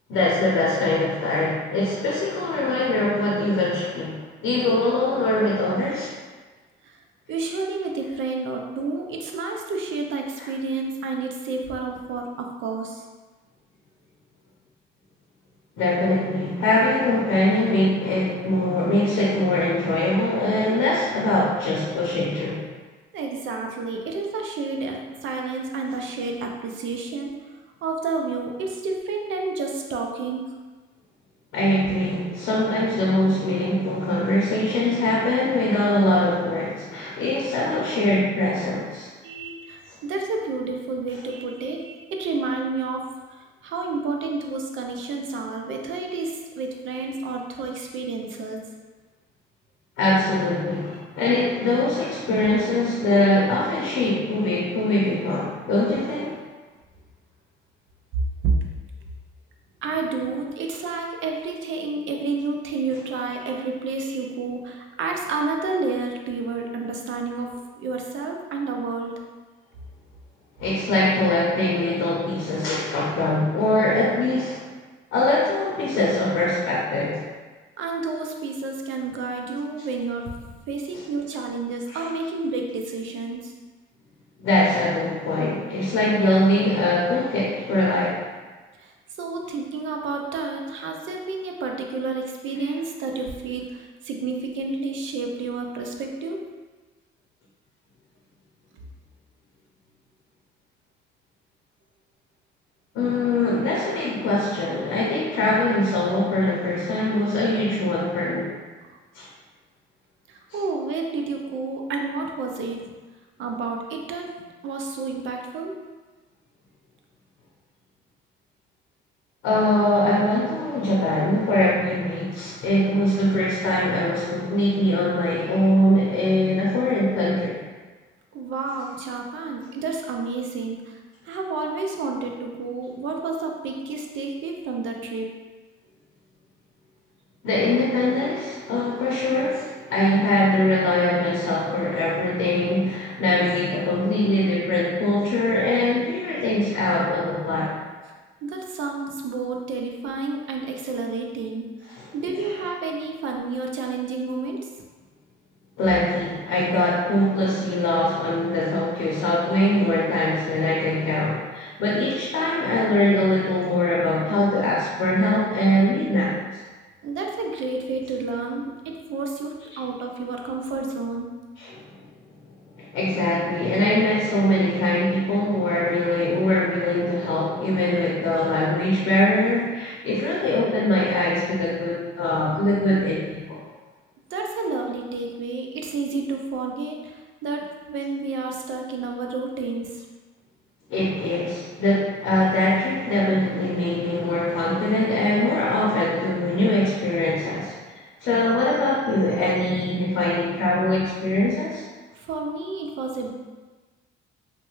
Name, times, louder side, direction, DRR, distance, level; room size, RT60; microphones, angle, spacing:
voice 1, 0.1-6.1 10.4-10.5 15.8-22.6 31.5-39.1 39.9-40.0 50.0-56.4 70.6-74.7 75.1-77.2 81.9-82.0 84.4-88.3 102.9-108.5 109.1-109.3 119.4-127.6 137.4-147.7 151.9-152.1 152.4-152.5 155.8-166.6 169.7-169.8 171.6-171.8 172.8-183.6 190.9-201.8, left 1 dB, 90° left, -4 dB, 0.6 m, -22 dB
voice 2, 7.3-13.0 23.1-27.5 27.8-30.5 39.2-48.6 51.0-51.1 58.4-58.5 59.8-67.5 67.8-69.1 77.8-80.3 80.7-83.5 88.8-88.9 89.2-96.4 110.3-112.9 113.4-115.7 128.3-131.0 131.2-135.3 148.4-154.7 167.0-171.3 184.3-190.1 202.1-203.3, right 4 dB, 75° right, 2 dB, 0.5 m, -30 dB
3.1 x 2.2 x 3.0 m, 1.3 s
cardioid pair, 90°, 20 cm